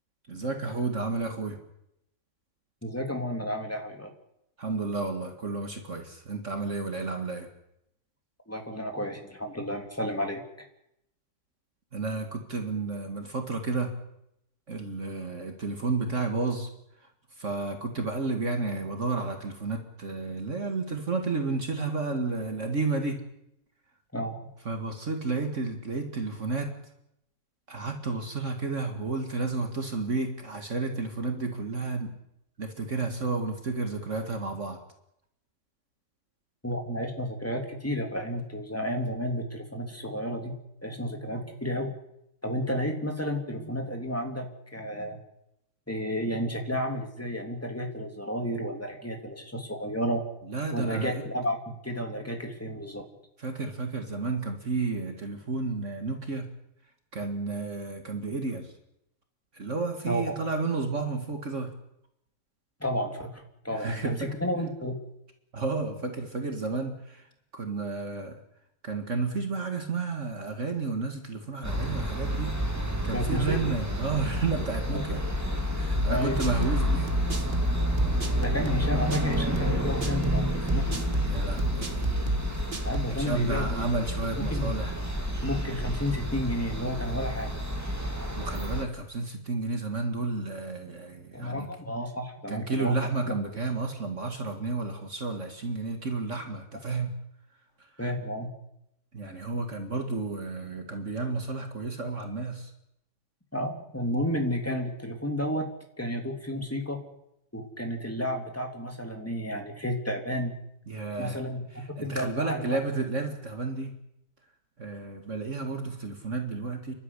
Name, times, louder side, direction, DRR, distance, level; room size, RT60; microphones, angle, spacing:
voice 1, 0.3-1.6 4.6-7.5 11.9-13.9 14.7-16.7 17.0-17.1 17.4-23.2 24.6-26.7 27.7-32.2 32.6-34.8 50.5-51.2 53.4-56.5 57.1-58.7 59.5-61.7 63.7-64.3 65.5-68.4 68.8-72.6 73.0-75.2 75.7-77.1 78.6-78.7 81.3-82.3 83.1-85.0 88.4-91.7 92.5-97.1 97.8-98.1 99.1-102.7 110.9-111.4 111.7-114.0 114.8-116.9, right 3 dB, 50° right, 4 dB, 2.3 m, -32 dB
voice 2, 2.8-4.1 8.5-10.4 24.1-24.5 36.6-41.9 42.4-45.2 45.9-50.2 50.7-53.0 60.0-60.3 62.8-65.0 73.1-73.6 74.9-75.0 76.1-76.4 78.4-80.9 82.8-83.9 84.5-84.7 85.4-87.5 91.3-93.0 98.0-98.5 103.5-105.7 106.0-107.0 107.5-110.6 111.2-112.8, equal, 10° left, 3 dB, 3.1 m, -32 dB
sound 1, 71.6-88.8, equal, 10° right, 2.7 m, -30 dB
sound 2, 76.0-83.2, right 1 dB, 35° right, 1.9 m, -32 dB
30.0 x 12.0 x 9.9 m, 0.82 s
omnidirectional pair, 1.6 m